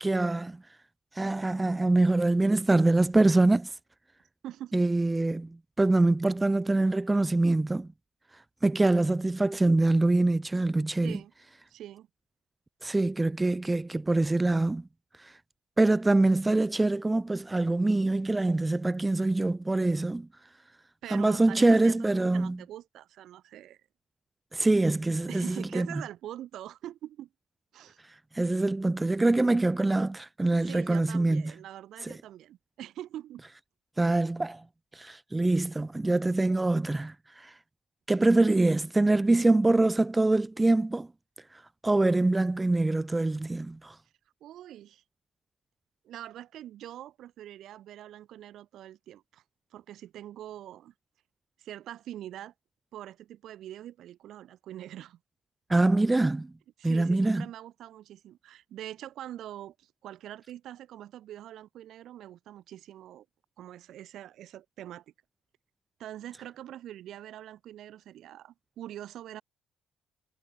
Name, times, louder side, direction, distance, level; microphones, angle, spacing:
voice 1, 0.0-0.6 1.2-3.7 4.7-7.9 8.6-11.2 12.8-14.8 15.2-15.3 15.8-20.3 21.1-22.6 24.5-25.9 28.3-31.4 32.0-32.1 34.0-34.6 34.9-37.5 38.1-41.1 41.8-44.0 55.7-56.5 56.8-57.5, right 2 dB, 15° right, 0.5 m, -24 dB
voice 2, 4.4-4.8 11.0-11.3 11.7-12.1 21.0-23.8 25.3-27.3 27.7-28.0 30.5-33.4 44.4-45.0 46.0-49.4 49.7-50.9 51.6-52.5 52.9-55.2 56.8-63.3 63.6-65.0 66.0-69.4, right 12 dB, 70° right, 2.1 m, -44 dB
supercardioid pair, 65°, 0 cm